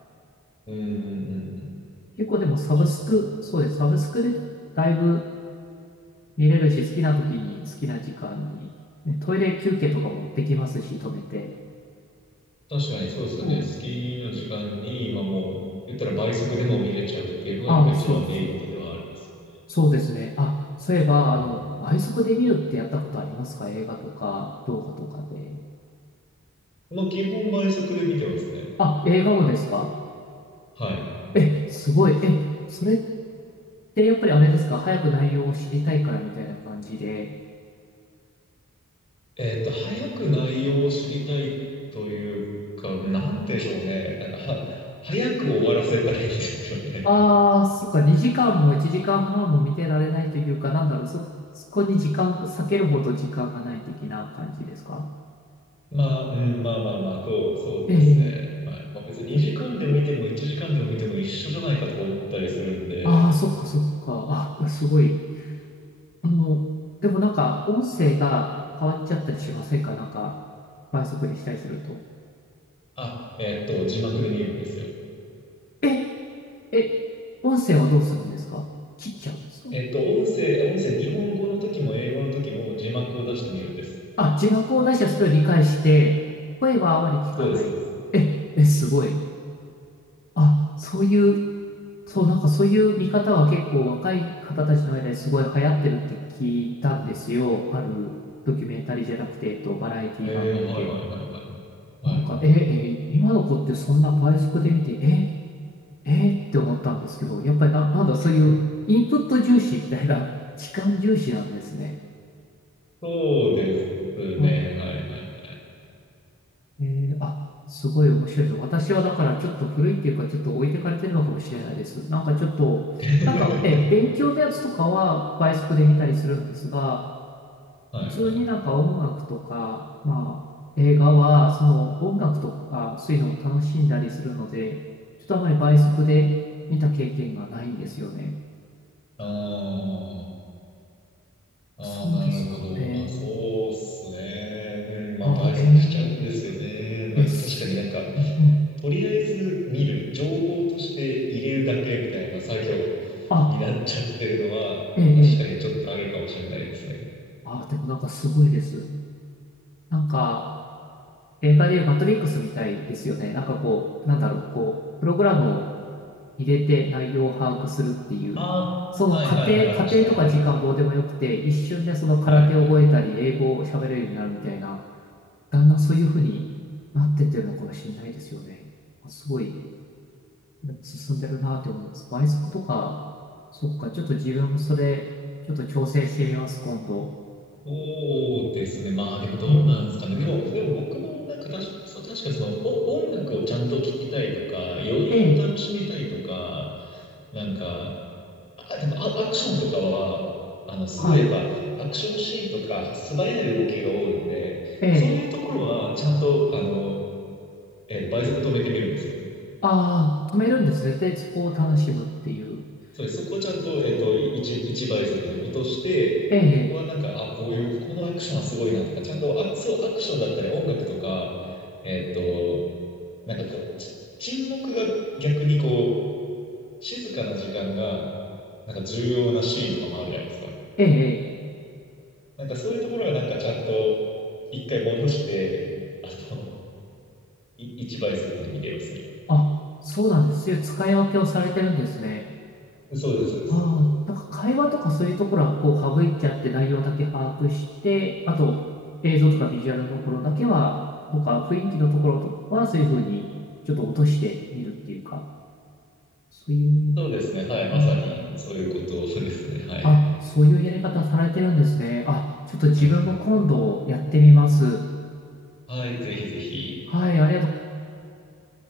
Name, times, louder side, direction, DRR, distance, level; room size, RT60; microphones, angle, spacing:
voice 1, 0.7-1.7 3.1-3.2 12.7-15.6 15.9-19.0 21.4-21.6 26.9-28.7 30.8-31.1 39.4-41.5 41.9-42.4 42.8-47.0 55.9-63.2 73.0-73.1 73.4-74.9 79.7-83.9 87.4-87.8 100.2-101.5 102.0-102.2 113.0-113.8 114.2-115.6 123.0-123.8 127.9-128.3 139.2-140.3 141.8-148.3 148.8-154.8 155.2-157.0 168.4-168.7 169.1-170.3 172.3-172.5 187.6-197.1 197.3-197.9 198.7-200.2 200.7-201.4 201.8-207.0 207.9-209.2 213.0-216.2 216.7-221.3 221.8-222.6 223.3-223.9 224.2-224.9 225.2-225.9 226.8-228.1 228.7-230.5 232.4-233.9 234.5-235.6 236.0-236.5 237.6-239.0 242.9-243.5 257.0-259.9 262.8-262.9 265.7-266.8, left 1 dB, 25° left, 1 dB, 5.8 m, -26 dB
voice 2, 2.2-4.4 4.8-5.3 6.4-8.7 9.0-11.5 13.4-13.8 17.7-18.6 19.7-25.6 28.8-29.9 31.3-32.4 32.7-33.1 34.0-37.3 47.0-55.1 57.9-58.4 59.3-59.5 63.0-65.5 66.2-66.7 67.0-70.4 70.9-72.0 75.8-76.1 76.7-77.0 77.4-78.7 79.0-79.8 84.2-86.2 86.6-87.7 88.1-89.2 90.4-91.5 92.1-98.2 98.5-100.9 102.0-105.3 106.0-110.3 110.6-112.0 114.4-114.6 116.8-117.4 117.7-122.9 123.3-127.1 128.0-130.4 130.8-134.8 135.3-136.4 136.7-138.4 141.8-143.5 145.2-146.3 147.2-147.6 148.2-148.6 153.3-153.6 155.0-155.4 157.4-158.9 159.9-160.5 161.4-165.7 166.4-168.5 169.0-174.8 175.5-176.5 176.9-178.7 179.0-179.6 180.6-183.0 183.5-185.1 185.5-187.1 189.5-189.6 195.1-195.4 201.0-201.3 204.8-205.2 209.6-212.7 216.3-216.7 230.8-231.3 239.3-239.5 239.8-242.3 243.5-248.6 249.0-250.8 251.1-253.3 253.7-255.3 256.3-257.0 257.7-258.3 259.8-264.9 266.9-267.5, left 1 dB, 40° left, 6 dB, 1.1 m, -21 dB
30.0 x 21.5 x 8.4 m, 2.6 s
head